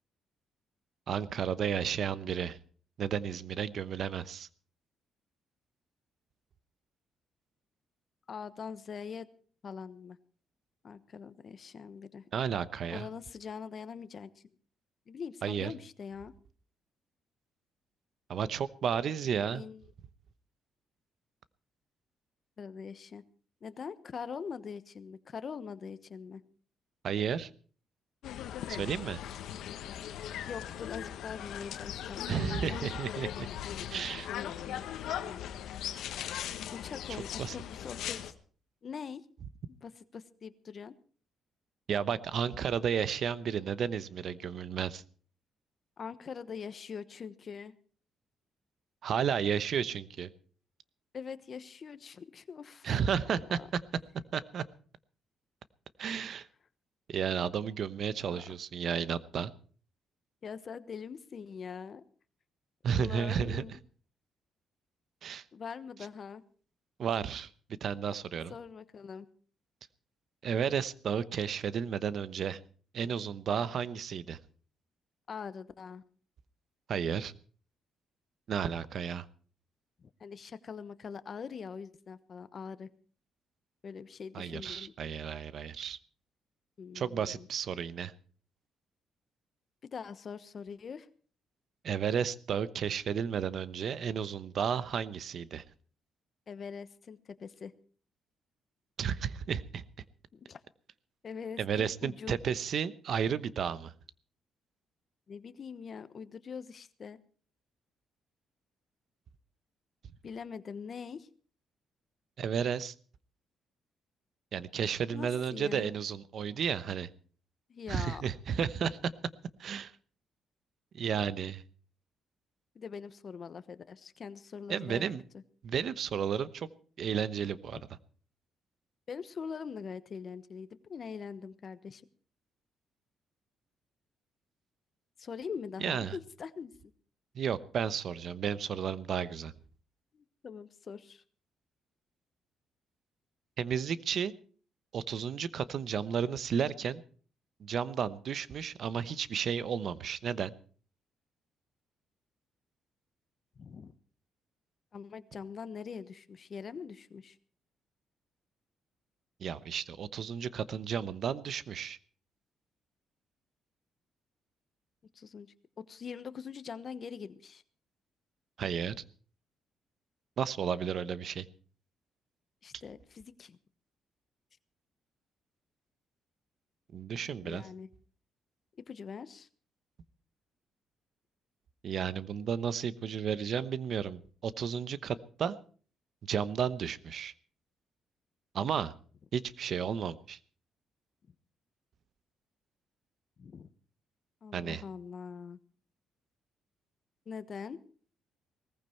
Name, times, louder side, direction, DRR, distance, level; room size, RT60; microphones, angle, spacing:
voice 1, 1.1-2.6 3.0-4.5 12.3-13.1 15.4-15.7 18.3-19.6 27.0-27.5 28.7-29.2 32.3-33.5 33.9-34.3 37.4-37.5 41.9-45.0 49.0-50.3 52.8-53.8 54.3-54.6 56.0-56.5 57.1-59.5 62.8-63.6 65.2-65.4 67.0-67.5 67.8-68.5 70.4-72.6 72.9-74.4 76.9-77.3 78.5-79.2 84.3-86.0 86.9-88.1 91.8-95.6 99.0-99.8 101.6-103.9 112.4-112.9 114.5-117.1 117.9-119.1 119.6-119.9 120.9-121.6 124.7-125.2 125.6-126.7 127.0-127.8 135.8-136.1 137.3-139.5 143.6-144.3 144.9-147.0 147.6-150.5 159.4-162.0 168.6-168.9 170.4-171.4 176.9-177.6 181.8-185.6 186.2-187.3 188.5-188.9 189.3-190.4 194.5-194.8, right 7 dB, 60° right, 16 dB, 0.9 m, -33 dB
voice 2, 8.3-9.3 9.6-10.2 10.8-12.2 12.9-14.3 15.1-16.3 19.5-19.9 22.6-23.2 23.6-26.4 30.5-32.8 34.6-35.4 36.7-38.3 38.8-39.2 39.7-40.9 46.0-47.7 51.1-53.0 53.3-53.7 58.3-58.4 60.4-62.0 62.9-63.8 65.5-66.4 68.5-69.3 75.3-76.0 80.0-82.9 83.8-84.9 86.8-87.5 89.8-91.1 96.5-97.7 100.3-100.6 101.2-102.4 105.3-107.2 110.2-111.3 115.1-115.9 117.7-118.2 122.7-125.1 125.3-125.4 127.7-127.8 129.1-132.0 135.2-136.7 140.1-141.2 153.6-153.9 154.9-157.4 165.1-167.6 172.6-173.6 177.4-177.9 178.9-179.5 193.4-193.7 194.4-195.6 197.3-197.8, left 6 dB, 50° left, 13 dB, 1.1 m, -43 dB
sound 1, 28.2-38.3, left 10 dB, 80° left, 1.3 m, -39 dB
18.5 x 15.0 x 4.5 m, 0.43 s
cardioid pair, 90°, 0 cm